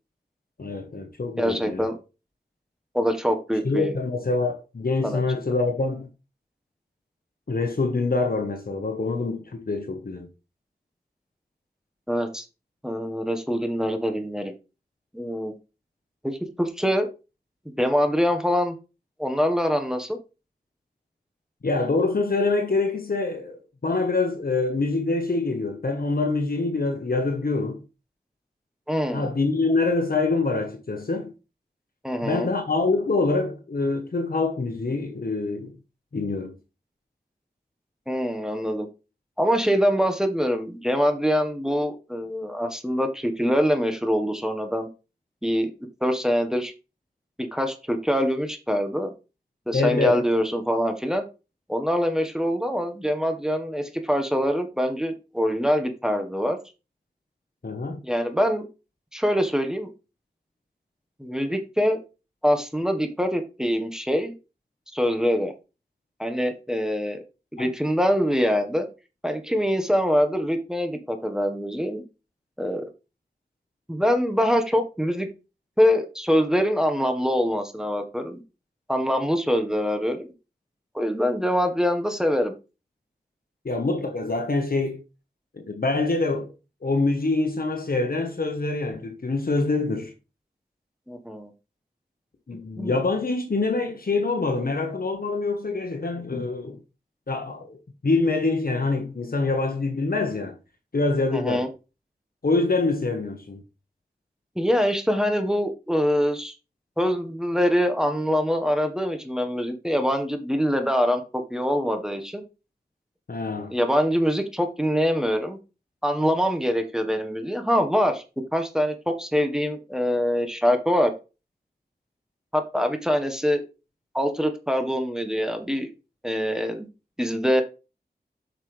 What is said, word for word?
Evet, evet, çok iyiydi ya. Gerçekten o da çok büyük Şey bir mesela genç sanatçıydı. sanatçılardan Resul Dündar var mesela. Bak onun da Türkleri çok güzel. Evet. Ee, Resul Günler'i de dinlerim. Ee, peki Türkçe Cem Adrian falan onlarla aran nasıl? Ya doğrusunu söylemek gerekirse bana biraz e, müzikleri şey geliyor. Ben onların müziğini biraz yadırgıyorum. Hmm. Ha, dinleyenlere de saygım var açıkçası. Hı Ben hı. daha ağırlıklı olarak e, Türk halk müziği e, dinliyorum. Hmm, anladım. Ama şeyden bahsetmiyorum. Cem Adrian bu e, aslında türkülerle meşhur oldu sonradan. Bir üç dört senedir birkaç türkü albümü çıkardı. İşte Evet, Sen Gel evet. diyorsun falan filan. Onlarla meşhur oldu ama Cem Adrian'ın eski parçaları bence orijinal bir tarzı var. Aha. Yani ben şöyle söyleyeyim. Müzikte aslında dikkat ettiğim şey sözleri. Hani e, ritimden ziyade hani kimi insan vardır ritmine dikkat eder müziğin. E, ben daha çok müzikte sözlerin anlamlı olmasına bakıyorum. Anlamlı sözler arıyorum. O yüzden Cem Adrian'ı da severim. Ya mutlaka zaten şey e, bence de o müziği insana seyreden sözleri yani türkünün sözleridir. Hı hı. Yabancı hiç dinleme şeyin olmadı. Merakın olmadı mı yoksa gerçekten e, ya, bilmediğin şey yani hani insan yabancı dil bilmez ya biraz Hı yadırgar. hı. O yüzden mi sevmiyorsun? Ya işte hani bu e, sözleri, anlamı aradığım için ben müzikte yabancı dille de aram çok iyi olmadığı için Ha, yabancı müzik çok dinleyemiyorum. Anlamam gerekiyor benim müziği. Ha var. Birkaç tane çok sevdiğim e, şarkı var. Hatta bir tanesi Altered Carbon muydu ya? Bir e, dizide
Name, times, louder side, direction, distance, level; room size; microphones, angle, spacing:
voice 1, 0.6-1.9 3.6-6.1 7.5-10.3 21.6-27.8 29.1-31.3 32.2-35.7 36.1-36.6 49.7-50.2 57.6-58.0 67.6-67.7 83.6-85.0 85.6-86.5 86.8-90.1 92.5-96.8 97.3-97.8 98.0-100.5 100.9-101.7 102.4-103.6 113.3-113.7, left 3 dB, 60° left, 1.3 m, -25 dB
voice 2, 1.4-2.0 2.9-3.9 5.0-5.2 12.1-12.4 12.8-14.5 15.1-15.5 16.2-17.1 17.8-18.7 19.2-20.2 28.9-29.3 32.0-32.5 38.1-38.9 39.4-44.9 45.4-45.7 46.0-46.7 47.5-49.1 49.7-51.2 51.7-56.6 58.0-58.7 59.1-59.9 61.2-62.0 62.4-64.3 64.9-65.5 66.2-67.2 67.5-68.9 69.2-72.0 72.6-72.8 73.9-75.3 75.8-78.4 78.9-80.3 80.9-82.5 91.1-91.5 92.5-93.0 101.3-101.7 104.5-106.5 107.0-112.4 113.7-115.6 116.0-118.2 118.5-121.1 122.5-123.6 124.1-125.9 126.2-126.9 127.2-127.6, equal, 5° right, 1.4 m, -24 dB
8.3 x 5.9 x 3.4 m
wide cardioid pair, 55°, 17 cm